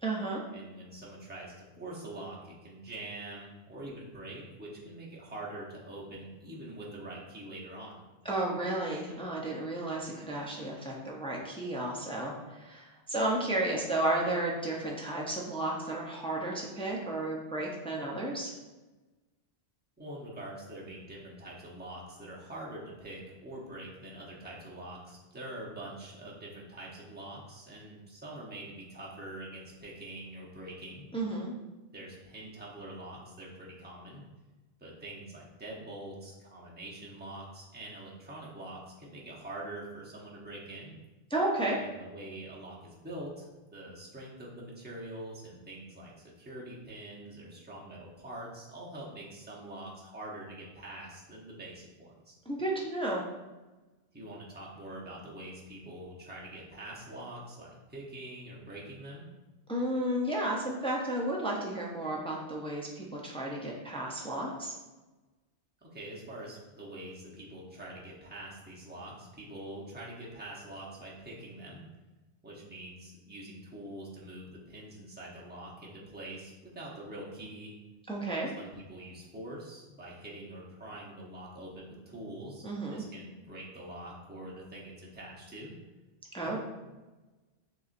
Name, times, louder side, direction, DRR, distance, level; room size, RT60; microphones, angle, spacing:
voice 1, 0.0-0.4 8.2-18.5 31.1-31.5 41.3-41.8 52.5-53.2 59.7-64.7 78.1-78.5 82.6-83.0 86.3-86.6, right 1 dB, 5° left, -2 dB, 0.5 m, -33 dB
voice 2, 0.5-8.0 20.0-31.1 31.9-34.2 34.8-40.9 41.8-52.4 54.1-59.3 65.8-71.8 72.4-77.7 78.6-85.7 86.4-86.6, right 1 dB, 10° right, -5 dB, 0.8 m, -45 dB
6.6 x 3.0 x 2.5 m, 1.2 s
omnidirectional pair, 1.1 m